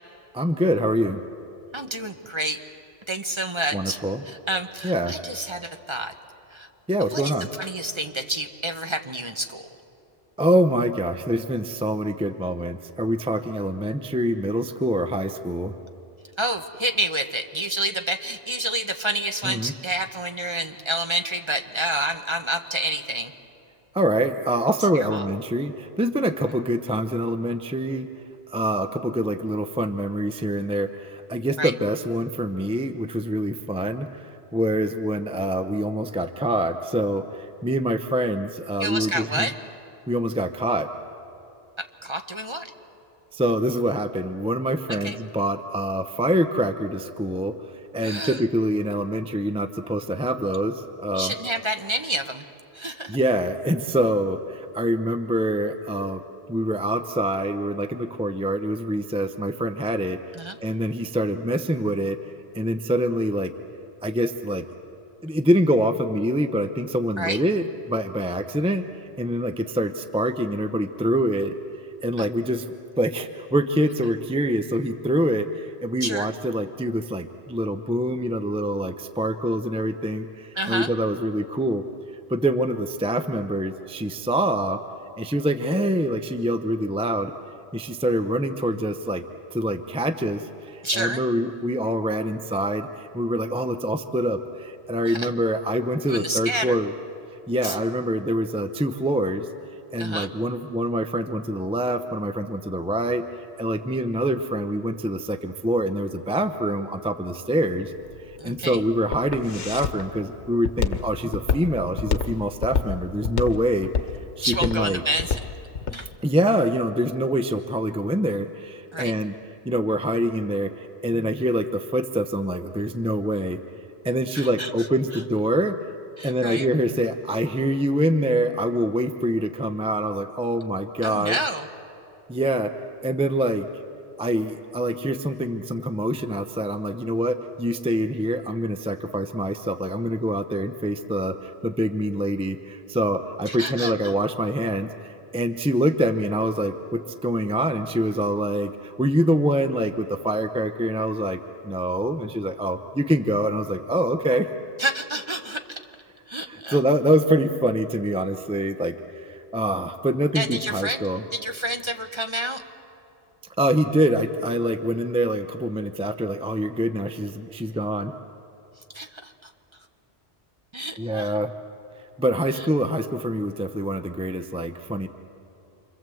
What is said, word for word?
I'm good. How are you? I'm doing great. Thanks so much. Wonderful. Um, I Yeah. just had a thought. Yeah, what's What going is the on? funniest thing that you ever happened to you in school? Oh my gosh, there's been so many good moments. Are we talking elementary, middle school, or high school? Oh, hit me with it. Usually the best, usually the funniest ones Mhm. happen when you're in elementary, but no, I'm I'm up to anything. All right. Uh, I'll Let's start with hear 'em all. elementary. There's been a couple good times in elementary, uh, a couple good like little fun memories here and there. I guess the Right. best one for me, which was really fun, was when uh, we almost got caught. So me and my friends, uh, You we almost were got just what? we almost got caught. Uh, caught doing what? So this is what happened. One of my Okay. friends bought a firecracker to school, and typically in elementary, you're not supposed to have those. You Um, shouldn't have that in any of them. yeah, and so I remember uh, we were outside, we were like in the courtyard. It was recess. My friend had it, Uh-huh. and then he started messing with it, and then suddenly, like, I guess like it, it didn't go off immediately, but I think someone lit Right? it by by accident, and then like it started sparking, and everybody threw it, and Uh, like we just like we're kids, so we're curious, so he threw it, and we sure. watched it like do this like little boom, you know, the little like sparkles and everything, and we Uh-huh. thought that was really cool. But then one of the staff members, she saw and she was like, "Hey!" Like she yelled really loud, and she started running towards us like to like catch us. And I Sure. remember we, we all ran inside. And we were like, "Oh, let's all split up." And I remember I went to Doing the the third scatter. floor. Yeah, I remember there was uh, two floors, and Uh-huh. like one of one of my friends went to the left, one of my friends went to the right, and like me and another friend, we went to the second floor, and there was a bathroom on top of the stairs. And so Okay. we were hiding in the bathroom because we were thinking, "Oh, she's a female. She's a female staff member. There's no way she She won't can go in the like, men's. yeah, you know, there's no way she'll probably go in there." Right? And you know, we're hiding in there, and then I hear like the footsteps. I'm like, "There's no way." And then she like opens the door, and then I Right? hear her say, "I hear you in there. I will wait for you to come out." I was like, "Oh my Oh gosh." no. Yeah, and then, like, I I, like, hear something some commotion outside. I'm like, "You know what? You stay in here. I'm gonna sacrifice myself. Like, I'm gonna go out there and face the the big mean lady." So, I pretended like I washed my hands, and she looked at me, and I was like, "What's going on?" And she was all like, "Were you the one, like, with the firecracker?" And I was like, "No." And she was like, "Oh, you can go." And I was like, "Oh, okay." So, that that was pretty funny to me, honestly, like, uh, but nothing Now, did beats your high friend school. did your friends ever come out? Oh, he did. I I, like, went in there, like, a couple minutes after, like, "Oh, you're good now. She's she's gone." Yeah. But high school high school for me was definitely one of the greatest, like, funny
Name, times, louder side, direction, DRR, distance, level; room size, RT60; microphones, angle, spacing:
voice 1, 0.3-1.2 3.7-4.2 4.8-5.1 6.9-7.5 10.4-15.7 19.4-19.7 23.9-28.1 28.5-39.5 40.1-40.9 43.3-51.3 53.1-56.2 56.5-60.2 60.6-62.2 62.5-63.5 64.0-64.6 65.2-68.9 69.2-71.6 72.0-81.8 82.3-84.8 85.2-87.3 87.7-89.2 89.5-96.9 97.5-99.5 99.9-103.2 103.6-107.9 108.4-113.9 114.4-115.0 116.2-119.3 119.6-123.6 124.0-125.8 126.2-131.4 132.3-132.7 133.0-133.7 134.2-151.4 151.6-154.5 156.5-161.2 163.6-168.1 171.0-171.5 172.2-175.1, equal, 5° right, 8 dB, 0.7 m, -25 dB
voice 2, 1.7-2.6 3.1-6.1 6.5-6.7 7.1-9.7 16.4-23.3 24.9-25.3 31.6-31.7 38.8-39.5 41.8-42.7 44.9-45.2 48.0-48.4 51.1-52.4 52.7-53.2 60.3-60.6 67.2-67.4 72.2-72.3 76.0-76.3 80.6-80.9 90.8-91.2 95.0-95.3 96.1-96.8 97.6-97.8 100.0-100.3 108.4-108.8 114.4-115.4 115.9-116.1 118.9-119.1 124.3-124.7 125.1-125.2 126.2-126.7 131.0-131.7 143.5-144.1 154.8-155.8 156.3-156.8 160.3-161.0 161.3-162.6 168.9-169.5 170.7-171.4 172.5-172.7, right 1 dB, 25° right, 6 dB, 1.0 m, -29 dB
Walk footsteps, 107.9-116.0, left 6 dB, 85° left, 1.3 m, -27 dB
28.0 x 25.0 x 7.8 m, 2.7 s
omnidirectional pair, 1.1 m